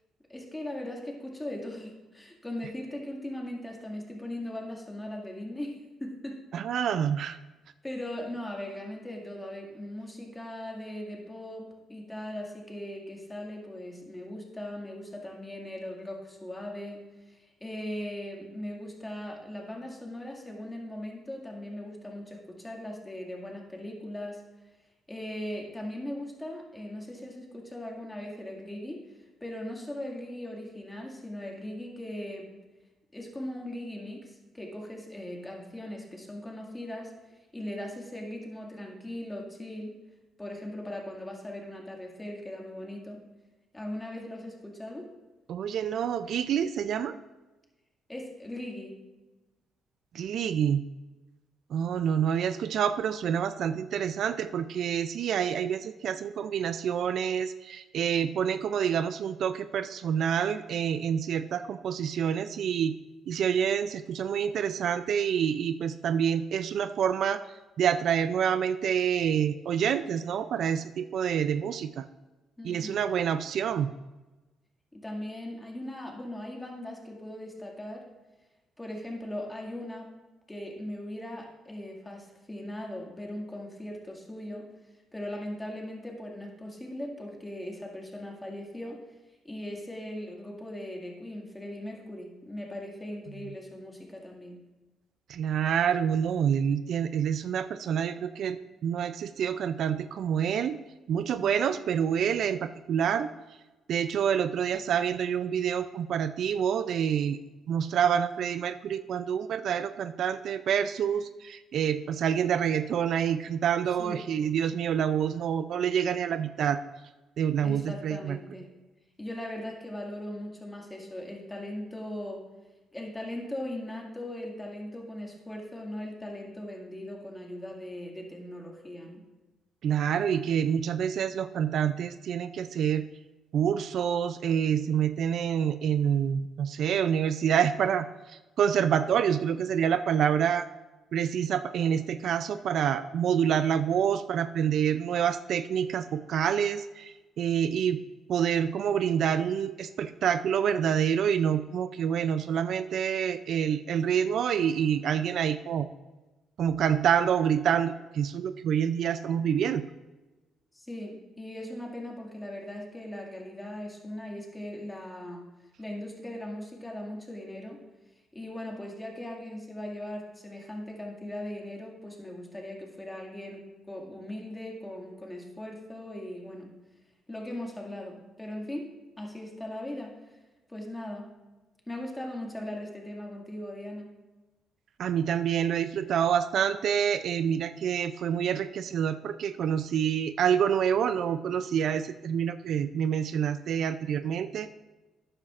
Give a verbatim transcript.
Es que la verdad es que escucho de todo. Con decirte que últimamente hasta me estoy poniendo bandas sonoras de Disney. Ah, Pero no, a ver, realmente de todo. A ver, música de, de pop y tal, así que, que sale, pues me gusta. Me gusta también el rock suave. Eh, me gusta las bandas sonoras según el momento. También me gusta mucho escucharlas de, de buenas películas. Eh, también me gusta, eh, no sé si has escuchado alguna vez el reggae, pero no solo el reggae original, sino el reggae que es como un reggae mix, que coges eh, canciones que son conocidas y le das ese ritmo tranquilo, chill, por ejemplo, para cuando vas a ver un atardecer, queda muy bonito. ¿Alguna vez lo has escuchado? oye, no, Gigli se llama. Es reggae. Gliggy. Oh, no, no había escuchado, pero suena bastante interesante porque sí, hay, hay veces que hacen combinaciones, eh, ponen como digamos un toque personal eh, en ciertas composiciones y, y se oyen, se escucha muy interesante y, y pues también es una forma de atraer nuevamente oyentes, ¿no? Para ese tipo de, de música. Y es una Ujú. buena opción. Y también hay una, bueno, hay bandas que puedo destacar. Por ejemplo, hay una que me hubiera eh, fascinado ver un concierto suyo, pero lamentablemente pues no es posible porque esa persona falleció y es el grupo de, de Queen, Freddie Mercury. Me parece increíble su música también. Claro, no, él tiene, él es una persona, yo creo que no ha existido cantante como él, muchos buenos, pero él en particular. De hecho, el otro día estaba viendo yo un video comparativo de, mostraban a Freddie Mercury cuando un verdadero cantante versus eh, pues alguien de reggaetón ahí cantando, y Sí. Dios mío, la voz no, no le llega ni a la mitad de la voz de Freddie Mercury. Exactamente. Y yo la verdad es que valoro mucho más eso, el talento, el talento innato, el talento con esfuerzo, no el talento vendido con ayuda de, de tecnología, ¿no? Claro, y que muchas veces los cantantes tienen que hacer cursos, eh, se meten en, en, no sé, universidades para conservatorios, creo que sería la palabra precisa en este caso, para modular la voz, para aprender nuevas técnicas vocales eh, y poder como brindar un espectáculo verdadero y no como que, bueno, solamente el, el ritmo y, y alguien ahí como como cantando o gritando, que eso es lo que hoy en día estamos viviendo. Sí, y es una pena porque la verdad es que la realidad es una y es que la, la industria de la música da mucho dinero y bueno, pues ya que alguien se va a llevar semejante cantidad de dinero, pues me gustaría que fuera alguien co- humilde, con, con esfuerzo y bueno, lo que hemos hablado. Pero en fin, así está la vida. Pues nada, me ha gustado mucho hablar de este tema contigo, Diana. A mí también lo he disfrutado bastante. Eh, mira que fue muy enriquecedor porque conocí algo nuevo, no conocía ese término que me mencionaste anteriormente.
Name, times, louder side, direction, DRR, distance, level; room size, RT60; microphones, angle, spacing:
voice 1, 0.3-6.4 7.8-24.4 25.1-32.5 33.1-37.1 37.5-40.0 40.4-43.2 43.7-45.1 48.1-49.0 72.6-73.0 74.9-78.0 78.8-80.1 80.5-84.7 85.1-89.0 89.4-94.6 101.4-101.6 114.0-114.3 117.6-118.7 119.2-122.4 122.9-129.2 160.7-165.4 165.8-167.8 168.3-176.7 177.3-178.9 179.2-180.4 180.7-181.3 181.9-184.1, left 1 dB, 15° left, 0 dB, 2.0 m, -39 dB
voice 2, 6.5-7.4 45.5-47.2 50.1-50.9 51.7-63.0 63.3-67.4 67.8-72.1 72.6-73.9 95.3-100.8 101.1-103.3 103.9-107.4 107.7-116.8 117.4-118.4 129.8-133.1 133.5-140.7 141.1-148.0 148.3-155.9 156.6-159.9 185.0-194.7, right 8 dB, 70° right, 12 dB, 0.3 m, -27 dB
12.0 x 9.8 x 2.5 m, 1.1 s
cardioid pair, 90°, 0 cm